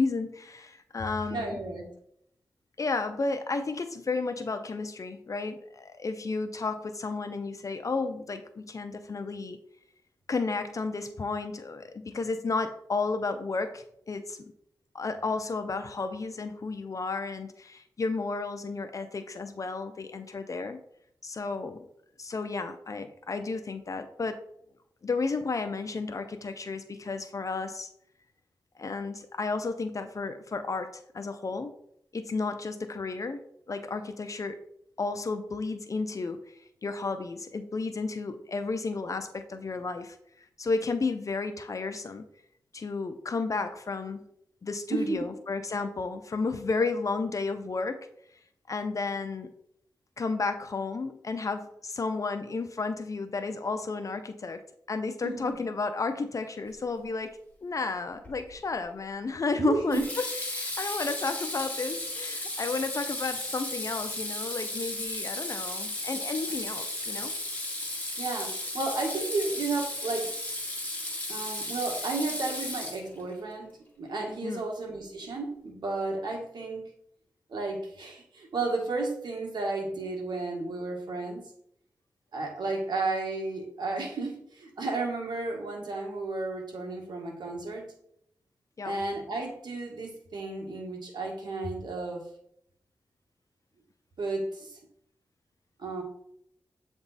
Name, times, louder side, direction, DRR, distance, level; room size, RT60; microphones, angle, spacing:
voice 1, 0.0-1.6 2.8-9.6 10.3-14.5 14.9-20.8 21.2-21.9 22.2-24.4 25.0-27.9 28.8-31.7 32.1-33.4 33.7-34.6 35.0-40.2 40.6-42.2 42.7-44.3 44.6-48.1 48.7-49.5 50.2-54.6 54.9-67.3 74.4-74.6 88.8-89.0, left 3 dB, 50° left, 9 dB, 0.5 m, -32 dB
voice 2, 1.3-1.9 44.9-45.3 55.2-55.6 59.5-60.1 68.2-70.3 71.3-76.9 77.5-81.5 82.3-87.9 88.8-92.3 94.2-94.8 95.8-96.0, right 3 dB, 80° right, 0 dB, 1.6 m, -33 dB
Water tap faucet / Sink (filling or washing), 58.3-58.6 59.9-73.3, left 1 dB, 20° left, 1.7 m, -35 dB
8.0 x 3.6 x 4.0 m, 0.71 s
cardioid pair, 70°, 7 cm